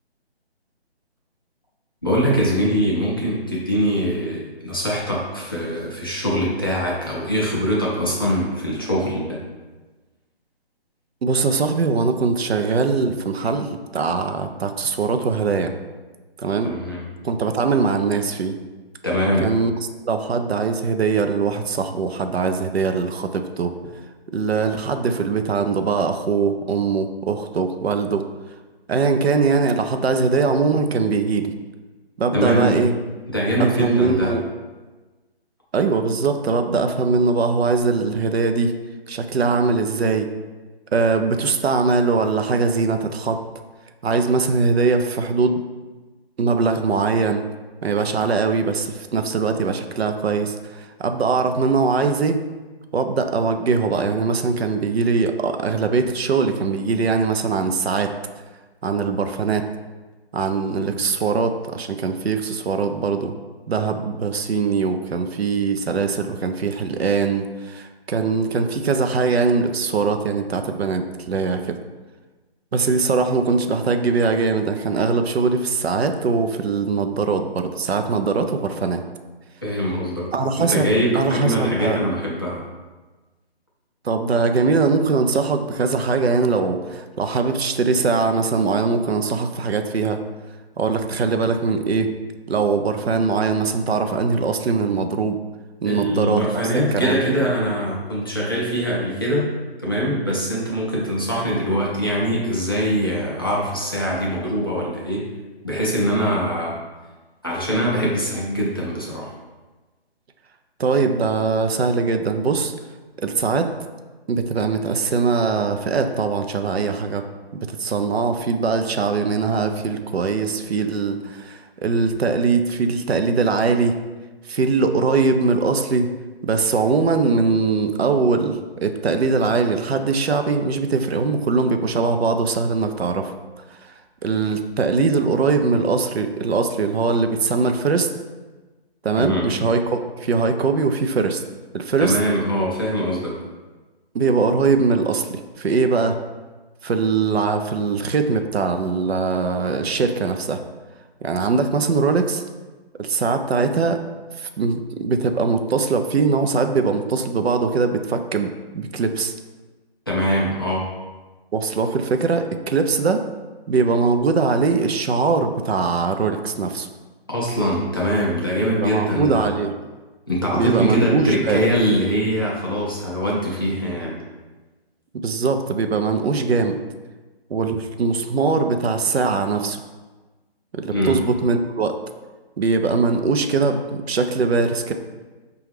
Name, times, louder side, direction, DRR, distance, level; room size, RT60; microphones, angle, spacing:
voice 1, 2.0-9.4 16.6-17.1 19.0-19.5 32.3-32.8 33.3-34.3 79.6-80.3 80.6-82.6 95.8-99.5 99.8-105.3 105.6-106.8 107.4-109.3 139.2-139.5 142.0-143.3 160.1-160.9 167.3-169.5 170.3-174.2 180.9-181.2, equal, 25° left, -6 dB, 0.4 m, -22 dB
voice 2, 11.2-15.7 16.4-16.7 17.2-18.6 19.4-19.7 20.0-23.7 24.3-28.3 28.9-31.5 32.2-32.9 33.6-34.5 35.7-38.7 39.1-40.3 40.9-43.4 44.0-45.6 46.4-47.4 47.8-52.4 52.9-58.1 58.8-59.6 60.3-63.3 63.7-71.8 72.7-79.0 80.3-80.9 81.1-82.0 84.0-90.2 90.8-92.1 92.5-95.4 95.8-96.4 96.9-97.2 110.8-112.7 113.2-113.7 114.3-117.2 117.5-124.0 124.4-126.1 126.4-133.3 133.7-133.9 134.2-138.1 139.0-141.4 141.7-142.2 144.1-146.2 146.8-150.6 151.2-152.4 153.0-154.0 154.4-159.3 161.5-163.2 163.7-166.9 168.8-169.7 170.5-171.7 175.1-176.8 177.5-179.8 180.7-182.0 182.6-184.9, right 4 dB, 75° right, 7 dB, 0.5 m, -21 dB
5.0 x 2.3 x 3.4 m, 1.3 s
figure-of-eight pair, 150°, 32 cm